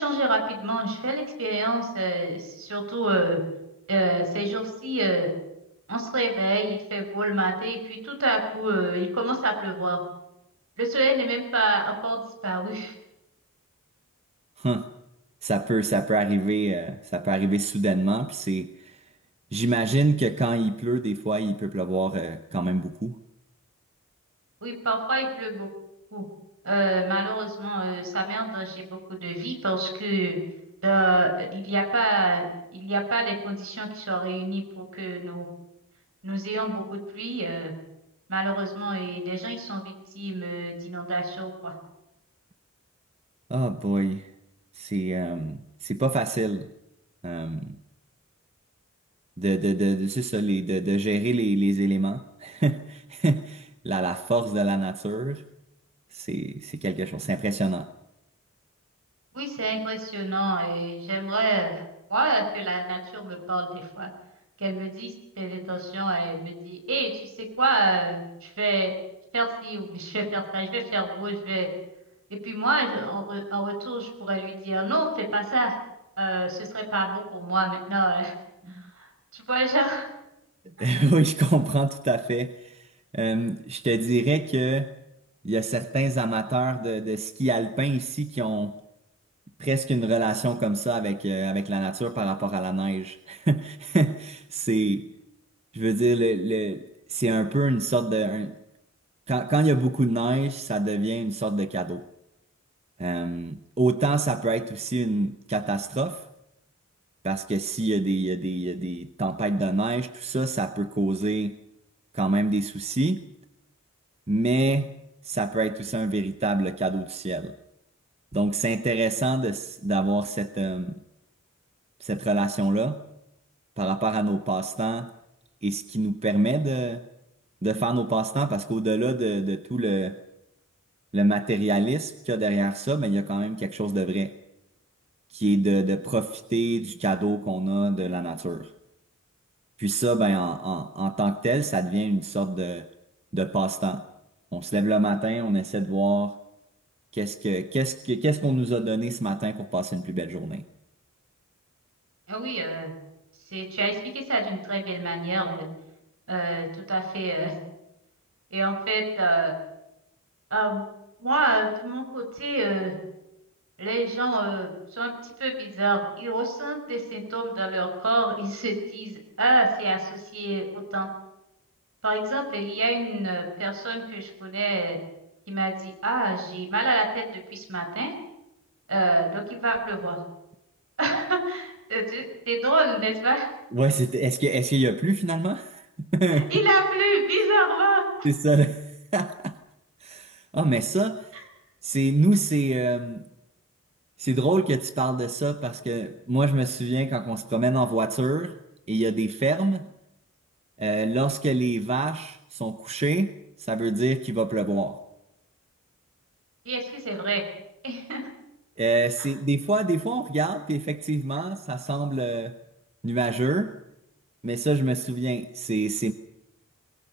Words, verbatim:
changer rapidement. Je fais l'expérience, euh, surtout euh, euh, ces jours-ci, euh, on se réveille, il fait beau le matin, et puis tout à coup, euh, il commence à pleuvoir. Le soleil n'est même pas encore disparu. Hum. Ça peut, ça peut arriver, euh, ça peut arriver soudainement. Puis c'est, j'imagine que quand il pleut, des fois, il peut pleuvoir euh, quand même beaucoup. Oui, parfois il pleut beaucoup. Euh, malheureusement, euh, ça met en danger beaucoup de vies parce que euh, il n'y a pas, il n'y a pas les conditions qui sont réunies pour que nous, nous ayons beaucoup de pluie. Euh, malheureusement, et des gens ils sont victimes euh, d'inondations, quoi. Ah boy, c'est euh, c'est pas facile euh, de, de, de, de, c'est ça, les- de, de gérer les, les éléments. La, la force de la nature, c'est c'est quelque chose, c'est impressionnant. Oui, c'est impressionnant et j'aimerais, euh, moi, que la nature me parle des fois, qu'elle me dise telle intention, elle me dit, hé, tu sais quoi, euh, je vais faire ci ou je vais faire ça, je vais faire beau, je vais... Et puis moi, je- en, re- en retour, je pourrais lui dire, non, fais pas ça, euh, ce serait pas bon pour moi maintenant. euh. Tu vois, genre, Oui, je comprends tout à fait. Euh, je te dirais que il y a certains amateurs de, de ski alpin ici qui ont presque une relation comme ça avec, euh, avec la nature par rapport à la neige. C'est, je veux dire, le, le- c'est un peu une sorte de... un- quand, quand il y a beaucoup de neige, ça devient une sorte de cadeau. Euh, autant ça peut être aussi une catastrophe, parce que s'il y a des, il y a des, il y a des tempêtes de neige, tout ça, ça peut causer quand même des soucis, mais ça peut être aussi un véritable cadeau du ciel. Donc, c'est intéressant de s- d'avoir cette, euh, cette relation-là par rapport à nos passe-temps et ce qui nous permet de, de faire nos passe-temps, parce qu'au-delà de, de tout le, le matérialisme qu'il y a derrière ça, ben, il y a quand même quelque chose de vrai, qui est de, de profiter du cadeau qu'on a de la nature. Puis ça, ben, en, en, en tant que tel, ça devient une sorte de, de passe-temps. On se lève le matin, on essaie de voir qu'est-ce que, qu'est-ce que, qu'est-ce qu'on nous a donné ce matin pour passer une plus belle journée. ah oui, euh, c'est, tu as expliqué ça d'une très belle manière, euh, euh, tout à fait. euh. Et en fait, euh, euh, moi, euh, de mon côté, euh, les gens euh, sont un petit peu bizarres. Ils ressentent des symptômes dans leur corps. Ils se disent, ah, c'est associé au temps. Par exemple, il y a une euh, personne que je connais euh, qui m'a dit, ah, j'ai mal à la tête depuis ce matin, euh, donc il va pleuvoir. C'est c'est drôle, n'est-ce pas? Ouais, c'est, est-ce que, est-ce qu'il y a plu finalement? Il a plu, bizarrement. C'est ça, là. Ah, mais ça, c'est, nous, c'est, euh, c'est drôle que tu parles de ça parce que moi, je me souviens quand on se promène en voiture et il y a des fermes, euh, lorsque les vaches sont couchées, ça veut dire qu'il va pleuvoir. Et est-ce que c'est vrai? Euh, c'est, des fois, des fois, on regarde, puis effectivement, ça semble euh, nuageux, mais ça, je me souviens, c'est, c'est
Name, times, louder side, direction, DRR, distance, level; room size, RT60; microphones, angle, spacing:
voice 1, 0.0-3.4 3.9-5.3 5.9-10.0 10.8-12.9 24.6-25.7 26.1-26.3 26.6-30.4 30.8-32.5 32.7-35.5 36.2-37.7 38.3-41.7 59.3-61.8 62.1-64.1 64.6-65.1 65.4-67.3 67.6-68.9 69.3-71.7 72.4-75.8 76.2-78.3 79.0-79.1 79.3-80.1 80.8-80.9 152.3-152.9 153.5-155.7 156.3-157.6 158.5-159.5 160.5-160.8 161.2-163.0 163.8-171.1 172.0-175.0 175.5-178.1 178.9-180.2 181.0-183.5 186.3-188.3 206.7-207.4 207.8-208.3, right 2 dB, 75° right, 6 dB, 5.5 m, -26 dB
voice 2, 14.6-14.9 15.4-19.0 19.5-23.2 43.5-44.3 44.7-46.7 47.2-47.8 49.4-55.4 56.1-57.9 78.7-78.8 80.8-82.9 83.1-84.9 85.4-88.7 89.6-95.0 95.7-96.8 97.1-98.5 99.3-102.1 103.0-106.2 107.2-111.6 112.1-113.3 114.3-114.9 115.2-117.5 118.3-120.9 122.0-123.0 123.8-125.1 125.6-127.0 127.6-130.2 131.1-134.4 135.3-138.7 139.8-142.9 143.3-144.0 144.5-146.4 147.1-150.6 183.7-186.6 188.2-189.6 190.0-191.3 191.8-193.3 194.2-198.6 198.9-199.9 200.8-205.0 208.8-212.6 213.0-213.8 214.4-216.1, right 2 dB, 30° right, 10 dB, 0.8 m, -25 dB
23.0 x 22.0 x 6.8 m, 0.86 s
head